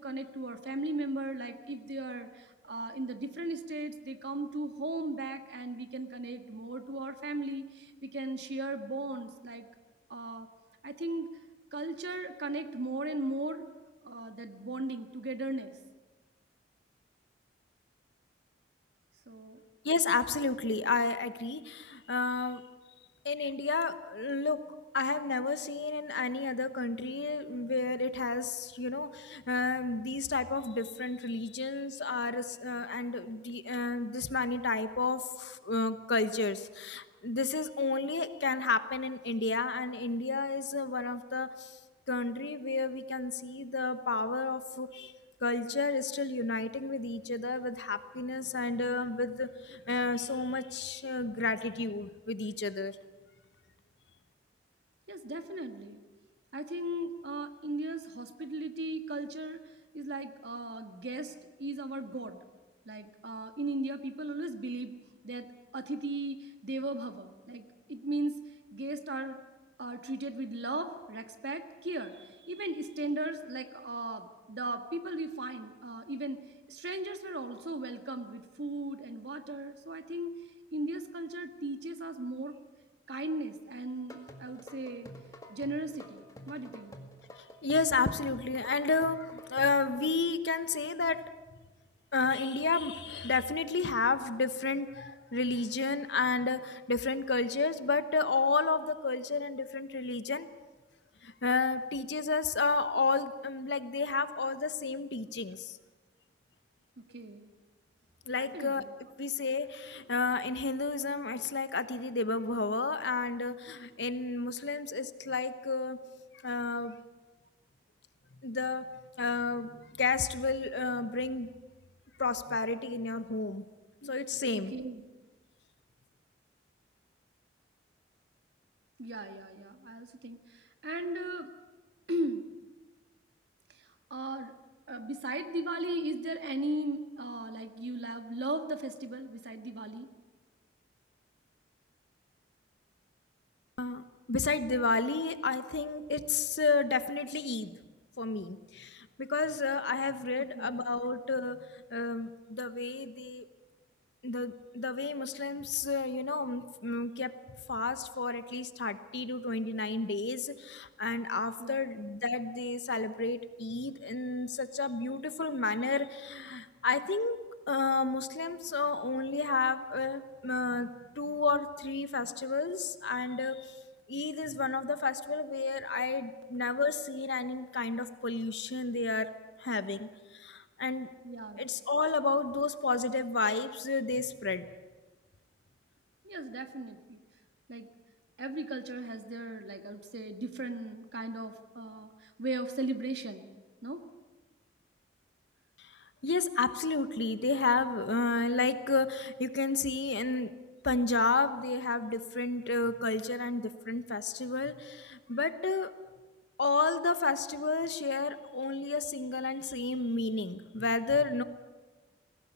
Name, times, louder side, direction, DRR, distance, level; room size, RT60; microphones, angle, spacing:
voice 1, 0.0-9.7 10.1-10.5 10.8-11.3 11.7-13.7 14.0-15.7 19.3-19.6 55.1-56.0 56.5-59.6 59.9-62.4 62.8-64.9 65.2-65.5 65.7-68.4 68.7-69.4 69.8-76.4 76.7-80.3 80.7-82.6 83.1-85.1 85.5-86.9 107.0-107.5 108.4-108.9 124.5-125.0 129.0-131.5 132.1-132.4 133.7-134.5 134.9-140.1 150.5-150.7 161.6-161.9 181.2-181.7 186.2-187.2 187.7-187.9 188.4-193.5 193.8-194.0, right 2 dB, 70° right, 8 dB, 1.6 m, -37 dB
voice 2, 19.8-22.6 23.2-24.6 24.9-41.7 42.1-45.1 45.4-53.0 87.6-91.2 92.1-100.5 101.2-105.7 108.3-108.8 109.2-116.0 116.4-117.0 118.4-118.8 119.2-121.5 122.2-123.6 124.0-124.7 143.8-144.0 144.3-147.7 148.2-151.6 151.9-153.4 154.2-157.3 157.7-167.4 167.7-170.9 171.1-173.7 174.1-179.3 179.6-181.1 181.6-184.7 196.2-200.5 200.8-205.9 206.6-211.4, left 4 dB, 80° left, 12 dB, 1.1 m, -31 dB
sound 1, 84.0-90.0, equal, 20° left, 2.0 m, -50 dB
21.0 x 16.5 x 8.4 m, 1.2 s
head